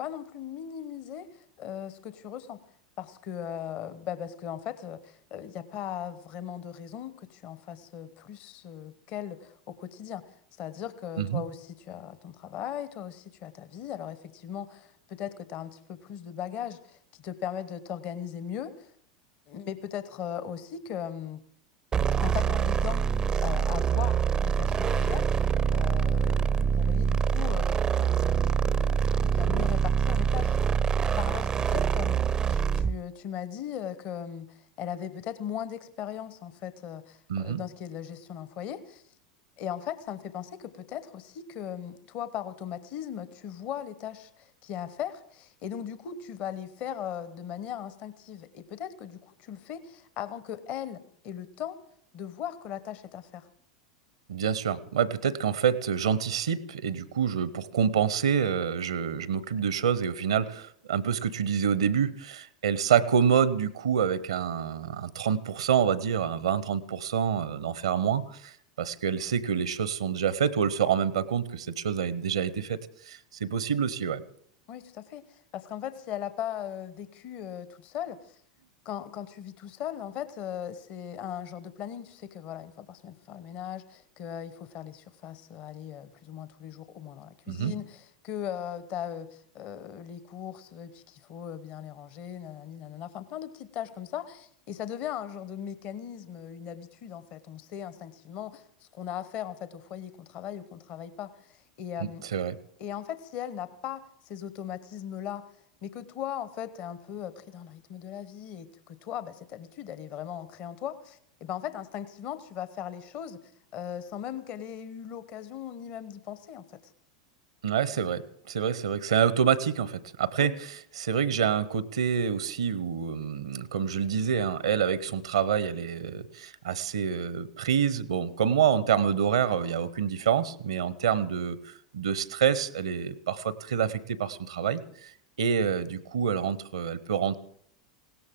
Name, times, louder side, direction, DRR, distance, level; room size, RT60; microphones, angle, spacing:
voice 1, 0.0-2.6 3.0-10.3 10.6-18.9 19.5-21.4 22.2-23.0 23.4-30.7 31.2-32.2 32.5-39.0 39.6-51.8 52.1-53.5 74.7-78.4 78.8-98.6 98.9-102.2 102.8-105.5 105.8-113.4 113.7-116.9 120.4-120.6, left 9 dB, 45° left, 14 dB, 1.0 m, -38 dB
sound 1, 21.9-33.0, right 7 dB, 25° right, 0.5 m, -25 dB
voice 2, 37.3-37.6 54.3-74.2 87.5-87.7 102.2-102.6 117.6-135.1 135.4-137.4, right 8 dB, 75° right, 18 dB, 0.8 m, -27 dB
19.5 x 17.0 x 3.7 m, 0.63 s
figure-of-eight pair, 85°, 3 cm